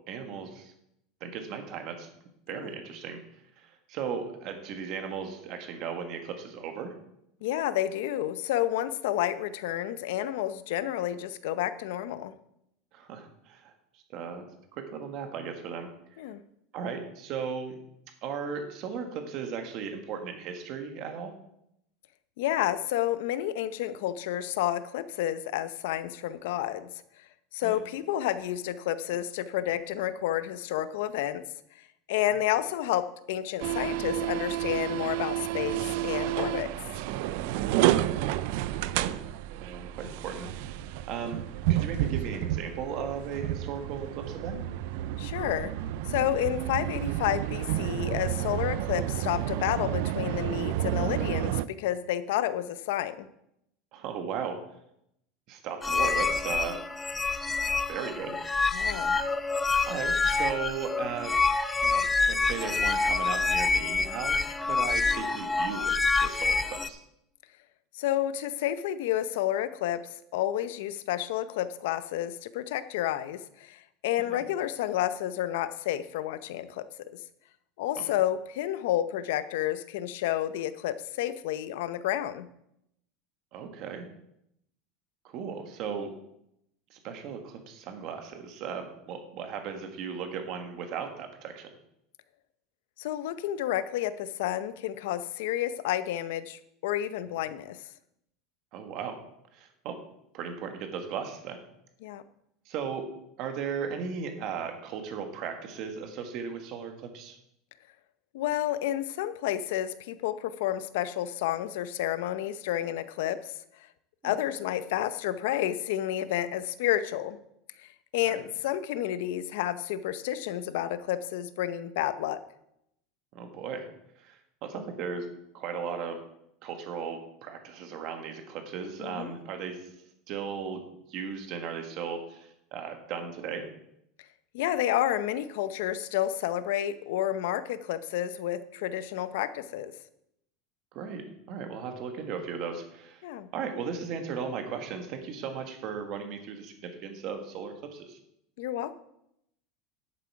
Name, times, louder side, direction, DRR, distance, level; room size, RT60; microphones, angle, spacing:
voice 1, 0.1-0.7 1.2-2.1 2.5-3.2 3.6-6.9 12.9-13.7 14.1-14.5 14.7-15.9 16.7-17.8 18.2-21.3 27.6-27.8 37.8-38.0 38.9-39.1 39.6-41.4 41.7-44.6 50.9-51.0 53.9-54.6 55.5-56.8 57.9-58.4 59.9-61.4 61.8-65.9 66.2-67.0 74.3-74.4 78.0-78.1 83.5-84.1 85.2-86.1 86.9-91.7 98.7-99.2 99.5-100.0 100.3-101.6 102.6-103.1 103.4-107.4 114.2-114.3 118.2-118.4 123.3-123.9 124.2-125.3 125.5-126.2 126.6-129.8 130.3-130.8 131.1-133.7 140.9-143.2 143.5-148.2, right 6 dB, 45° right, 6 dB, 1.5 m, -36 dB
voice 2, 7.4-12.3 16.2-16.4 22.4-26.9 27.5-31.4 32.1-36.7 45.2-45.7 46.1-53.3 58.7-59.2 67.9-70.0 70.3-77.2 77.8-82.5 93.0-97.8 102.0-102.2 108.3-113.5 114.2-117.4 117.8-122.4 129.0-129.3 134.5-139.9 143.2-143.5 148.6-148.9, left 12 dB, 75° left, 14 dB, 0.7 m, -30 dB
sound 1, 33.6-51.6, right 14 dB, 60° right, 0.4 m, -30 dB
sound 2, 55.8-66.9, left 4 dB, 10° left, 0.4 m, -27 dB
11.0 x 7.8 x 4.8 m, 0.78 s
supercardioid pair, 170°, 0 cm